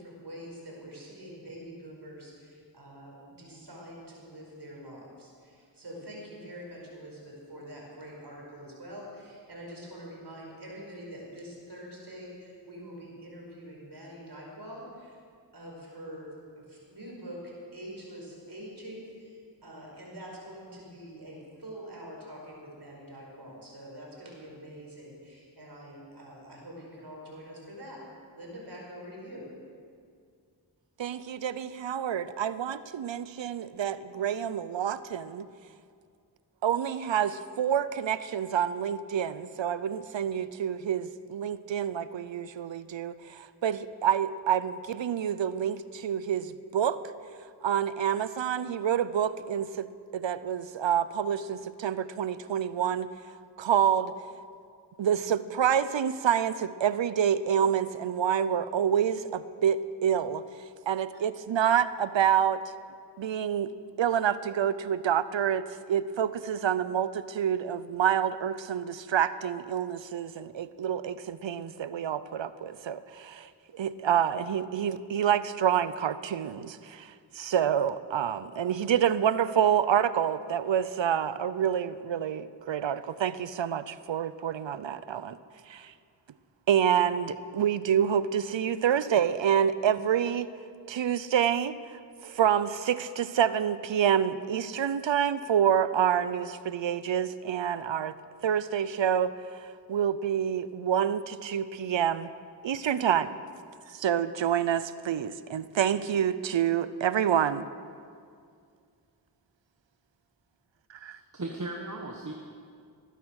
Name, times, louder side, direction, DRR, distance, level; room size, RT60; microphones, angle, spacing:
voice 1, 0.0-15.2 15.5-28.0 28.3-29.4, equal, 60° right, -2 dB, 4.9 m, -45 dB
voice 2, 31.0-35.5 36.6-47.0 47.6-49.9 50.1-53.1 53.6-54.1 55.0-60.4 60.9-62.6 63.2-63.7 64.0-85.4 85.7-85.9 86.7-90.5 90.9-98.1 98.4-99.3 99.6-102.3 102.6-103.3 103.9-107.7 110.9-111.2, right 9 dB, 80° right, 15 dB, 0.7 m, -27 dB
voice 3, 110.9-112.3, right 2 dB, 40° right, 1 dB, 1.4 m, -37 dB
20.0 x 9.3 x 6.4 m, 2.2 s
cardioid pair, 45°, 44 cm